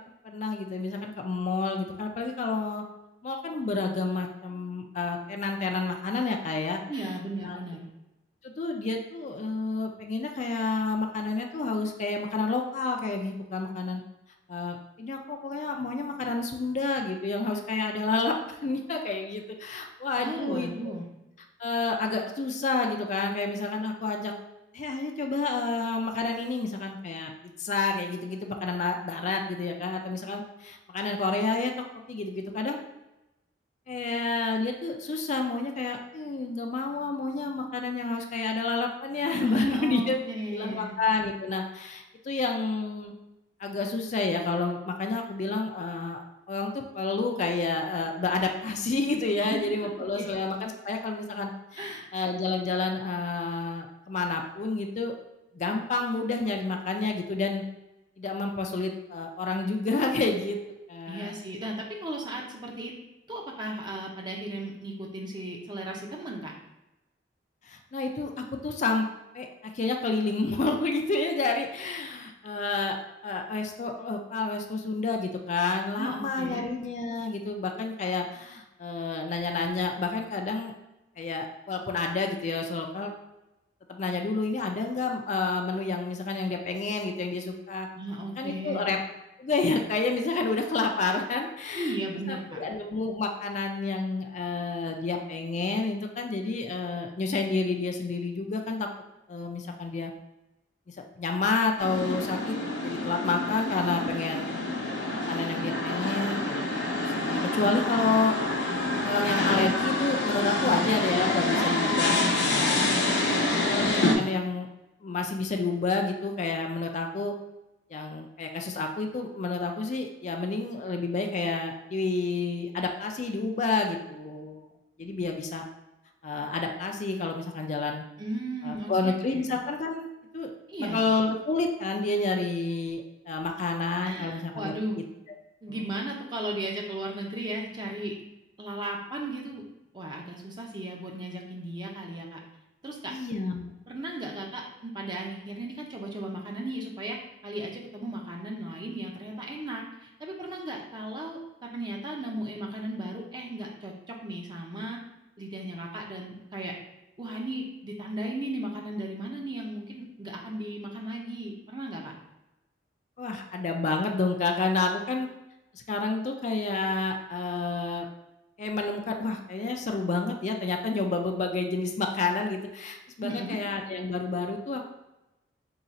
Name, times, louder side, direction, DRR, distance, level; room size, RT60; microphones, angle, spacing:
voice 1, 0.2-2.8 3.2-6.8 7.4-7.6 8.4-14.0 14.5-18.4 18.6-20.7 21.6-24.3 24.7-27.3 27.6-31.7 32.1-32.8 33.9-40.2 40.5-43.1 43.6-46.2 46.5-55.1 55.5-57.6 58.2-60.6 60.9-61.3 67.6-69.1 69.3-73.0 73.2-80.7 81.2-83.1 83.9-87.9 88.4-89.0 89.4-91.9 92.3-98.9 99.3-100.1 100.9-102.6 102.8-104.6 105.3-108.4 109.0-112.9 113.7-114.7 115.0-117.3 117.9-124.7 125.0-125.6 126.2-128.0 128.6-130.1 130.3-130.5 130.9-134.7 135.7-135.8 143.1-143.7 163.2-165.3 165.7-168.1 168.6-174.8, left 3 dB, 40° left, 4 dB, 0.4 m, -29 dB
voice 2, 6.9-7.9 20.2-21.1 39.4-40.9 49.4-49.9 50.2-50.3 51.8-52.1 61.1-62.9 63.3-66.5 76.0-76.7 87.9-88.9 91.7-92.6 110.6-110.9 111.5-113.6 128.2-129.5 130.7-131.0 134.0-135.1 135.6-138.2 138.6-139.6 139.9-142.4 142.8-143.2 143.9-147.2 147.4-153.9 154.2-155.0 155.4-156.8 157.2-162.1 173.2-173.6, right 1 dB, 25° right, 0 dB, 0.6 m, -36 dB
sound 1, 101.8-114.1, left 2 dB, 75° left, 0.7 m, -27 dB
3.8 x 2.4 x 4.1 m, 0.94 s
head